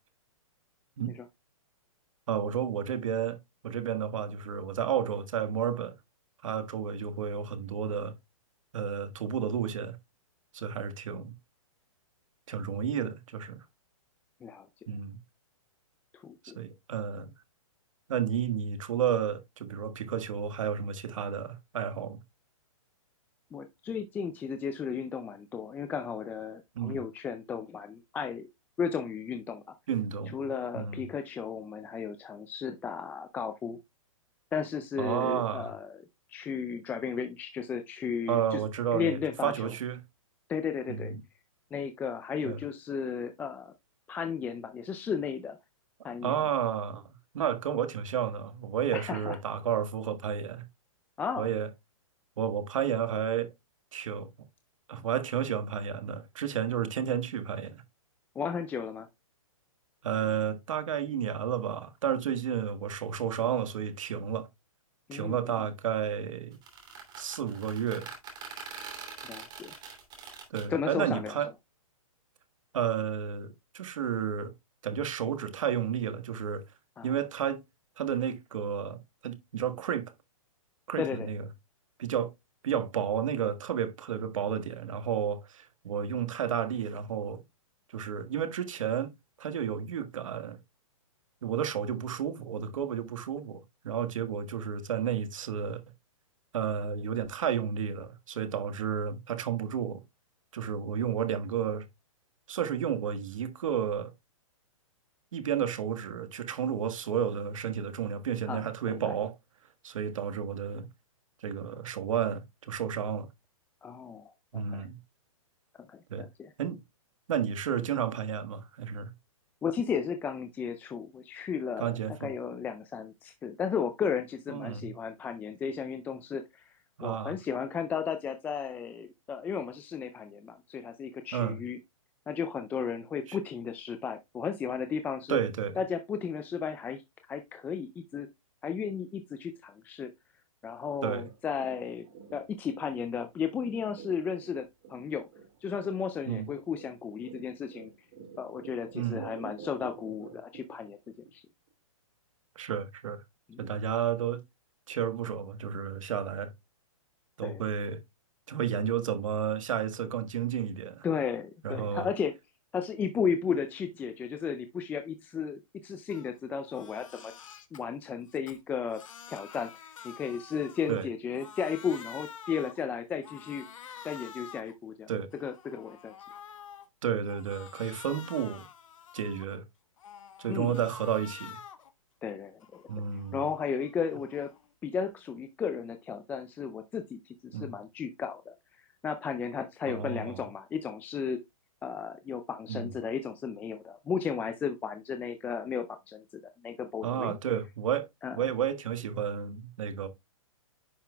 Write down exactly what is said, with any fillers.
你说。啊，我说我这边我这边的话，就是我在澳洲，在墨尔本，它周围就会有很多的呃徒步的路线，所以还是挺挺容易的，就是了解。嗯，徒步。所以呃，那你你除了就比如说匹克球，还有什么其他的爱好吗？我最近其实接触的运动蛮多，因为刚好我的朋友嗯，圈都蛮爱热衷于运动啦。运动，除了皮嗯克球，我们还有尝试打高尔夫，但是是啊，呃去 driving range，就是去呃，就是我知道那练个就发练发球。球区，对对对对对，嗯，那个还有就对是呃攀岩吧，也是室内的攀岩。啊，那跟我挺像的，我也是打高尔夫和攀岩。我啊，也我我攀岩还挺我还挺喜欢攀岩的，之前就是天天去攀岩，玩很久了吗？呃，大概一年了吧，但是最近我手受伤了，所以停了，停了大嗯，概四五个月。了解。怎对，哎，那么受伤的你攀手？呃，就是感觉手指太用力了，就是因为啊，它它的那个它你知道 crepe 对 crepe 对对。的那个比较比较薄，那个特别特别薄的点，然后我用太大力，然后就是因为之前它就有预感，我的手就不舒服，我的胳膊就不舒服，然后结果就是在那一次，呃，有点太用力了，所以导致它撑不住，就是我用我两个，算是用我一个一边的手指去撑住我所有的身体的重量，并且那还啊，特别明白。薄，所以导致我的这个手腕就受伤了。哦，OK。 嗯，OK，了对，解。哎，那你是经常攀岩吗？还是我其实也是刚接触，我去了大概刚接触？有两三次，但是我个人其实蛮喜嗯欢攀岩这一项运动是，我很啊，喜欢看到大家在呃，因为我们是室内攀岩嘛，所以它是一个区嗯，域，那就很多人会不去，停的失败。我很喜欢的地方是，对对，大家不停的失败还还可以一直还愿意一直去尝试，然后对，在呃一起攀岩的也不一定要是认识的朋友，就算是陌生人也会嗯互相鼓励这件事情。呃，我觉得其实还嗯，蛮受到鼓舞的，去攀岩这件事。是是，就大嗯，家都锲而不舍嘛，就是下来都对会就会研究怎么下一次更精进一点，对对，它而然后且它是一步一步的去解决，就是你不需要一次一次性的知道说我要怎么完成这一个挑战，你可以是先对解决下一步，然后接了下来再继续再研究下一步这样。对这个这个我也算是。对对对，可以分步解决，最终再嗯，合到一起。对对对对对。然后嗯还有一个我觉得比较属于个人的挑战，是我自己其实是嗯，蛮惧高的。那攀岩它它有分两种哦，嘛，一种是呃有绑绳子嗯的，一种是没有的。目前我还是玩着那个没有绑绳子的那个 啊，bouldering。对，我也我嗯，也我也挺喜欢那个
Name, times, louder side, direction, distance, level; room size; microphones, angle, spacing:
voice 1, 2.3-3.4 3.6-5.9 6.4-8.1 8.7-10.0 10.5-11.3 12.5-13.6 14.9-15.2 16.4-17.3 18.1-22.2 26.7-27.0 29.9-30.4 30.7-31.0 35.0-35.7 38.3-40.0 40.9-41.2 42.4-42.6 46.2-50.7 51.4-51.7 52.4-53.5 53.9-54.3 54.9-57.8 60.0-64.5 65.1-66.6 67.2-68.1 70.5-71.5 72.7-74.5 74.8-76.6 77.0-77.6 78.0-80.1 80.9-81.5 82.0-82.3 82.6-87.4 87.9-89.1 89.4-90.6 91.4-95.8 96.5-100.0 100.5-101.9 102.5-104.1 105.3-109.3 109.8-110.9 111.4-113.3 114.5-115.0 116.1-116.3 116.6-116.8 117.3-119.1 121.8-122.3 124.5-124.9 127.0-127.4 131.3-131.6 133.3-133.4 135.3-135.8 141.0-141.3 146.3-146.5 148.9-149.3 152.5-153.2 153.6-154.4 154.9-156.5 157.4-158.0 158.5-161.0 161.6-162.1 170.9-171.1 175.1-175.3 177.0-178.7 179.1-179.6 180.4-181.6 182.9-183.4 187.5-187.7 189.9-190.4 192.7-192.9 197.0-198.1 198.3-200.1, right 8 dB, 65° right, 1.4 m, -31 dB
voice 2, 16.1-16.6 23.5-28.5 28.8-29.7 30.3-33.8 34.5-36.0 36.3-38.6 38.9-39.7 40.5-41.1 41.7-43.7 44.1-45.6 46.0-46.3 48.9-49.4 51.2-51.5 58.4-59.1 65.1-65.7 69.2-69.7 70.7-71.4 77.0-77.1 81.0-81.3 108.5-109.1 113.8-114.9 115.9-116.5 119.6-126.7 127.0-131.8 132.3-135.4 135.8-137.0 137.3-138.3 138.6-140.1 140.6-142.1 142.3-145.3 145.6-147.9 148.4-151.0 151.3-151.4 153.5-153.6 157.4-157.6 161.0-162.3 162.7-167.3 167.7-169.0 169.3-173.7 174.0-175.1 175.4-176.1 180.5-180.8 182.2-182.8 183.3-184.5 184.8-191.4 191.8-196.2 196.6-197.4 198.2-198.5, left 6 dB, 10° left, 0.4 m, -34 dB
sound 1, 66.5-70.7, right 5 dB, 25° right, 2.7 m, -44 dB
sound 2, 141.1-151.3 151.7-151.8, right 7 dB, 40° right, 2.6 m, -48 dB
Crying sobbing, 166.1-166.3 166.6-167.8 168.3-171.1 171.3-172.9 173.2-174.8 175.2-176.9 177.3-179.6 180.0-181.9 182.3-184.7, left 8 dB, 65° left, 1.4 m, -48 dB
10.0 x 5.8 x 2.2 m
hypercardioid pair, 145°, 18 cm